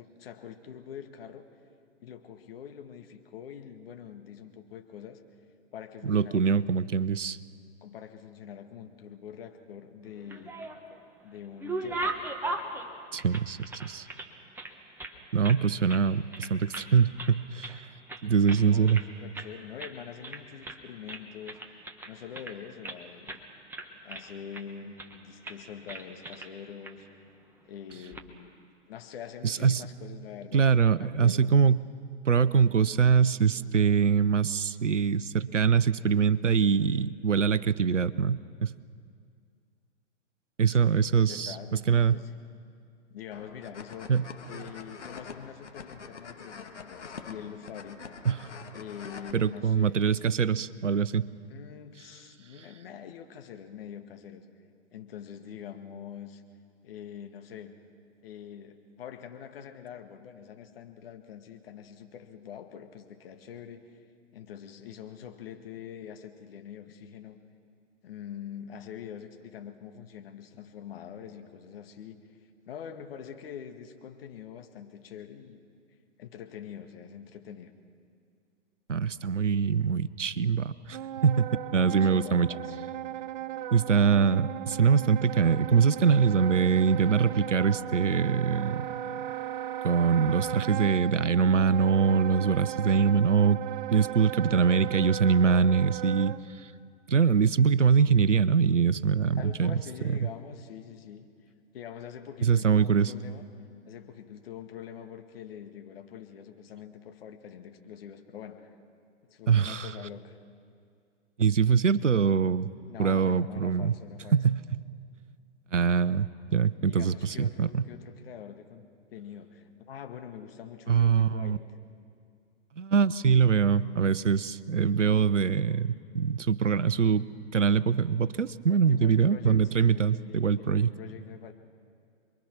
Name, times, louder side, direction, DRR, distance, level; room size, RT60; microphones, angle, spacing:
voice 1, 0.0-1.5 2.0-5.2 5.7-6.7 7.8-10.6 11.2-12.1 18.6-21.6 22.1-23.4 24.0-27.1 27.6-28.5 28.9-31.5 40.6-42.3 43.1-44.1 44.5-48.2 48.7-50.0 51.5-54.5 54.9-56.4 56.8-57.7 58.2-64.0 64.3-67.4 68.0-72.2 72.7-75.6 76.2-77.7 81.9-82.8 99.4-101.3 101.7-103.5 103.9-108.7 109.3-110.4 112.9-114.4 116.8-121.7 128.7-131.5, left 8 dB, 55° left, 6 dB, 1.9 m, -44 dB
voice 2, 6.0-7.4 13.1-14.1 15.3-17.8 18.2-19.0 29.4-29.9 30.5-31.8 32.3-38.7 40.6-42.2 44.1-44.3 48.2-48.4 49.3-51.3 78.9-82.5 83.7-88.9 89.1-89.2 89.8-93.6 93.9-96.3 97.1-100.3 102.4-103.1 109.5-109.9 111.4-112.7 113.0-113.9 114.3-114.6 115.7-117.8 120.9-121.6 122.8-127.3 127.5-130.9, right 6 dB, 85° right, 17 dB, 0.8 m, -23 dB
sound 1, 10.1-11.0 11.3-14.3 14.5-15.6 15.9-16.1 16.3-16.9 17.2-17.8 18.1-19.1 19.3-19.5 19.8-20.0 20.2-20.8 21.1-23.0 23.3-23.4 23.7-24.6 25.0-25.2 25.4-25.6 25.9-26.5 26.8-26.9 27.9-28.2, right 2 dB, 5° right, 1.4 m, -38 dB
sound 2, 43.3-49.3, left 5 dB, 75° left, 2.0 m, -45 dB
Wind instrument woodwind instrument, 80.9-96.4, right 11 dB, 40° right, 0.7 m, -37 dB
27.5 x 22.0 x 6.1 m, 2.3 s
figure-of-eight pair, 120°, 36 cm